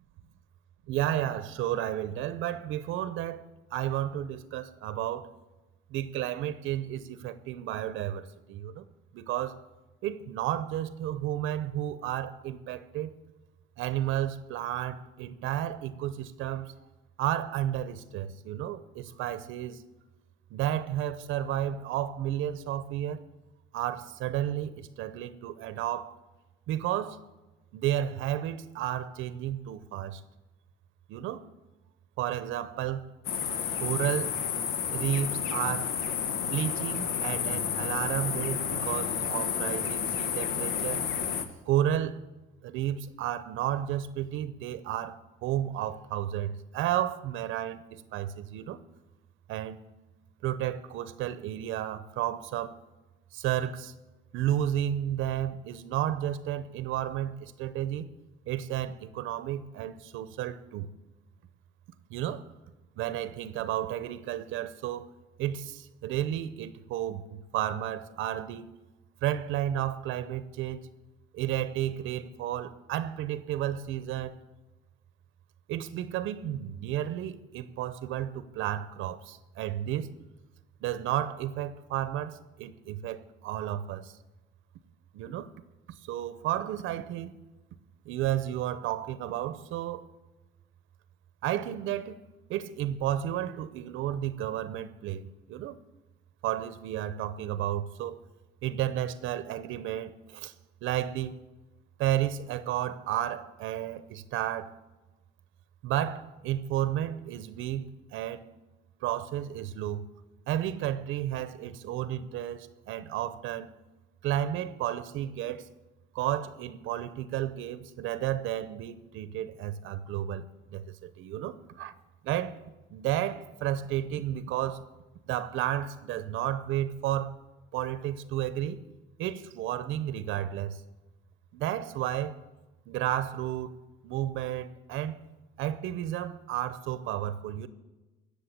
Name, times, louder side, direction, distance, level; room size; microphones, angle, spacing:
voice 1, 0.9-5.3 5.9-8.9 9.1-9.6 10.0-13.1 13.8-16.9 17.2-19.8 20.5-23.2 23.7-26.1 26.7-27.2 27.7-30.2 31.1-31.5 32.2-33.1 33.8-34.4 34.9-36.0 36.4-41.1 41.7-42.2 42.6-48.8 49.5-49.8 50.4-52.8 53.3-53.9 54.3-58.1 58.5-60.9 62.1-62.5 63.0-65.1 65.4-68.7 69.2-70.9 71.3-74.4 75.7-80.1 80.8-84.2 85.1-85.5 85.9-87.3 88.0-90.0 91.4-92.2 92.5-95.8 96.4-98.2 98.6-100.5 100.8-101.4 102.0-104.8 105.8-108.5 109.0-110.1 110.5-113.7 114.2-115.7 116.1-121.9 122.2-122.6 122.9-124.9 125.3-127.4 127.7-128.8 129.2-130.8 131.5-132.4 132.9-133.8 134.0-135.2 135.6-137.7, right 12 dB, 70° right, 0.8 m, -32 dB
sound 1, 33.2-41.4, left 8 dB, 75° left, 1.3 m, -31 dB
15.5 x 6.8 x 8.4 m
cardioid pair, 100°, 21 cm